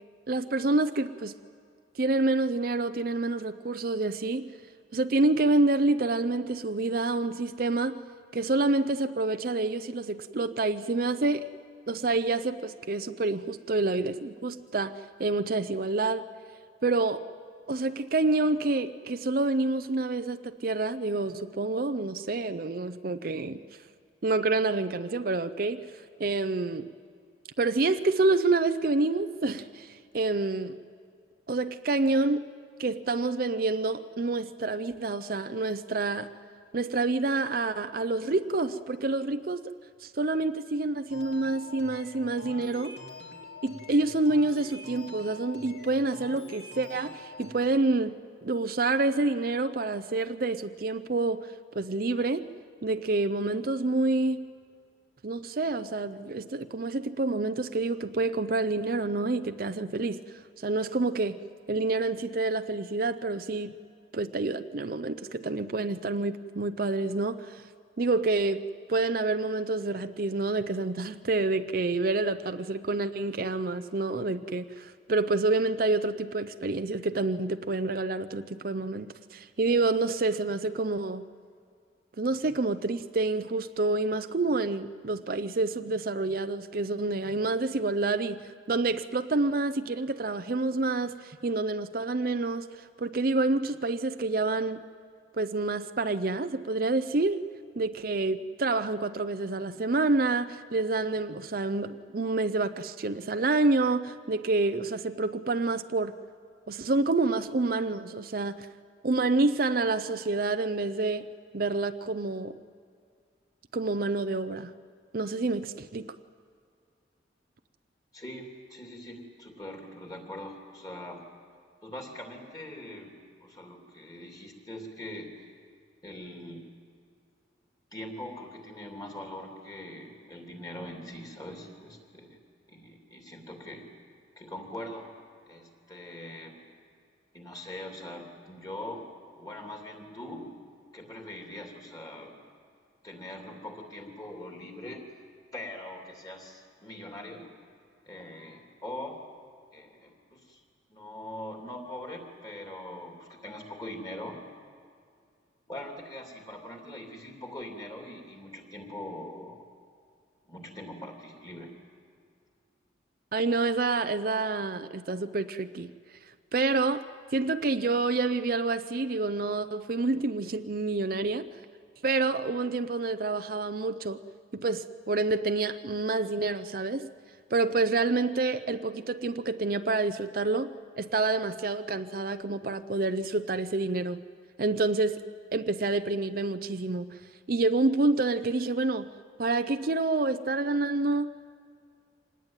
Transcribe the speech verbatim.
las personas que, pues, tienen menos dinero, tienen menos recursos y así, o sea, tienen que vender literalmente su vida a un sistema que solamente se aprovecha de ellos y los explota. Y se me hace, o sea, y ya sé pues que es súper injusto y la vida es injusta y hay mucha desigualdad, pero, o sea, qué cañón que, que solo venimos una vez a esta tierra, digo, supongo, no sé, no, no es como que no creo en la reencarnación, pero ok. Em, pero si es que solo es una vez que venimos, em, o sea, qué cañón que estamos vendiendo nuestra vida, o sea, nuestra, nuestra vida a, a los ricos, porque los ricos solamente siguen haciendo más y más y más dinero y ellos son dueños de su tiempo, o sea, son, y pueden hacer lo que sea y pueden usar ese dinero para hacer de su tiempo pues libre, de que momentos muy, pues, no sé, o sea, este, como ese tipo de momentos que digo que puede comprar el dinero, ¿no? Y que te hacen feliz. O sea, no es como que el dinero en sí te dé la felicidad, pero sí pues te ayuda a tener momentos que también pueden estar muy, muy padres, ¿no? Digo que pueden haber momentos gratis, ¿no? De que sentarte, de que ver el atardecer con alguien que amas, ¿no? De que, pero pues obviamente hay otro tipo de experiencias que también te pueden regalar otro tipo de momentos. Y digo, no sé, se me hace como, pues no sé, como triste, injusto, y más como en los países subdesarrollados, que es donde hay más desigualdad y donde explotan más y quieren que trabajemos más y en donde nos pagan menos, porque digo, hay muchos países que ya van pues más para allá, se podría decir, de que trabajan cuatro veces a la semana, les dan, de, o sea, un mes de vacaciones al año, de que, o sea, se preocupan más por, o sea, son como más humanos, o sea, humanizan a la sociedad en vez de verla como, como mano de obra. No sé si me explico. Sí, sí, sí, sí, súper de acuerdo. O sea, pues básicamente, o sea, lo que dijiste es que el tiempo creo que tiene más valor que el dinero en sí, ¿sabes? Este, y, y siento que, que concuerdo. Este, y no sé, o sea, yo, bueno, más bien tú, ¿qué preferirías? O sea, tener un poco tiempo libre, pero que seas millonario, eh, o eh, pues no, no pobre, pero pues, que tengas poco dinero. Bueno, no te creas, y para ponértela difícil, poco dinero y, y mucho tiempo, mucho tiempo para ti, libre. Ay, no, esa, esa está súper tricky. Pero siento que yo ya viví algo así, digo, no fui multimillonaria, pero hubo un tiempo donde trabajaba mucho y pues por ende tenía más dinero, ¿sabes? Pero pues realmente el poquito tiempo que tenía para disfrutarlo, estaba demasiado cansada como para poder disfrutar ese dinero. Entonces empecé a deprimirme muchísimo y llegó un punto en el que dije, bueno, ¿para qué quiero estar ganando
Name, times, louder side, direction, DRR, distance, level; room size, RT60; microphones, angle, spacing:
voice 1, 0.3-1.3 1.9-4.5 4.9-8.0 8.3-11.5 11.9-16.3 16.8-17.2 17.7-23.6 24.2-25.8 26.2-26.9 27.6-30.7 31.5-32.5 32.8-36.3 36.7-39.7 40.0-43.0 43.6-52.4 52.8-54.4 55.2-60.2 60.6-61.4 61.7-63.7 64.1-67.7 68.0-68.6 68.9-81.3 82.2-94.8 95.4-97.4 97.8-106.1 106.7-108.7 109.0-111.3 111.5-112.6 113.7-114.7 115.1-116.1 163.3-165.9 166.5-167.0 167.3-171.5 172.0-174.2 174.5-177.1 177.5-180.7 181.0-184.2 184.6-185.2 185.5-187.2 187.5-189.1 189.4-191.3, right 3 dB, 50° right, 10 dB, 0.6 m, -28 dB
sound 1, 41.1-47.5, left 3 dB, 65° left, 2.8 m, -45 dB
voice 2, 118.1-121.2 121.8-125.5 126.0-126.6 127.9-132.4 132.7-133.9 134.4-135.2 135.5-136.6 137.3-140.5 140.9-142.4 143.0-145.1 145.5-147.5 148.1-149.3 149.7-150.6 150.9-154.4 155.7-159.6 160.5-161.7, left 1 dB, 20° left, 2 dB, 3.1 m, -42 dB
25.5 x 19.5 x 9.0 m, 2.2 s
head